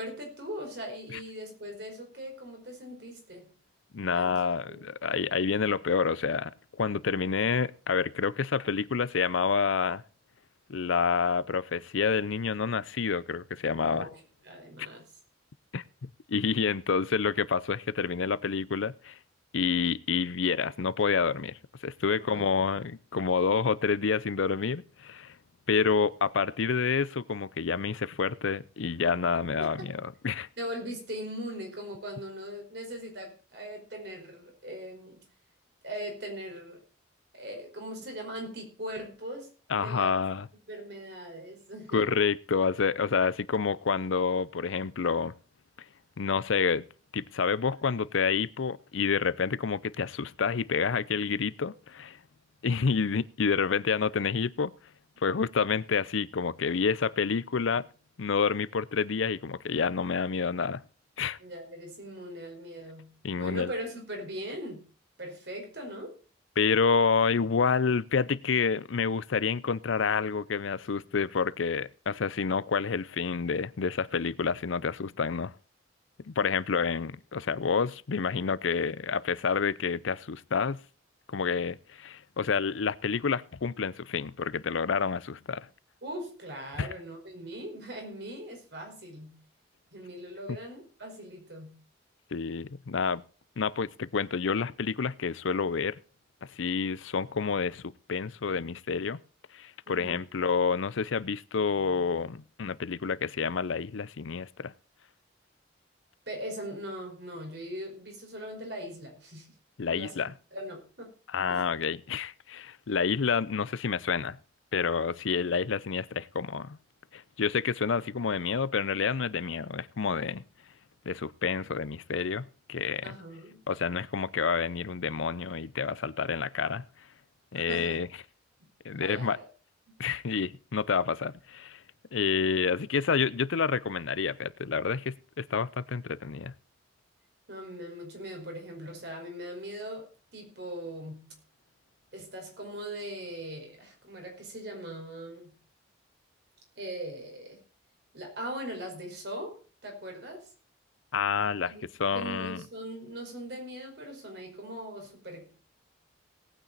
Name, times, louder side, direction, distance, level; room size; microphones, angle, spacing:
voice 1, 0.0-3.5 4.1-4.4 4.7-4.9 13.8-15.0 22.3-22.4 30.6-35.2 35.8-36.8 37.3-40.1 40.7-42.0 61.4-64.8 65.2-66.2 86.0-89.4 89.9-91.8 99.9-100.2 106.3-109.5 109.9-110.2 110.5-111.1 111.5-111.6 123.0-123.6 127.5-128.0 128.6-129.5 137.5-141.3 142.1-145.6 146.8-147.6 148.1-150.5 151.6-151.9 152.1-155.5, equal, 60° right, 5.2 m, -40 dB
voice 2, 3.9-6.5 6.8-10.0 10.7-14.1 15.7-19.2 19.5-21.6 21.8-25.4 25.7-30.5 39.7-40.5 41.9-45.3 46.2-46.8 47.1-52.2 52.6-54.7 55.2-57.9 58.2-60.8 61.2-61.4 63.2-63.7 66.6-75.5 76.2-80.8 81.3-85.7 86.8-86.9 92.3-93.2 93.6-96.0 96.6-99.2 99.5-104.7 109.8-110.3 111.3-114.4 114.7-116.8 117.1-120.4 121.1-123.2 123.7-126.8 127.5-128.1 128.8-129.4 130.0-131.8 132.1-136.5 151.1-151.7 152.0-152.6, left 5 dB, 80° left, 0.6 m, -28 dB
18.5 x 9.0 x 4.0 m
head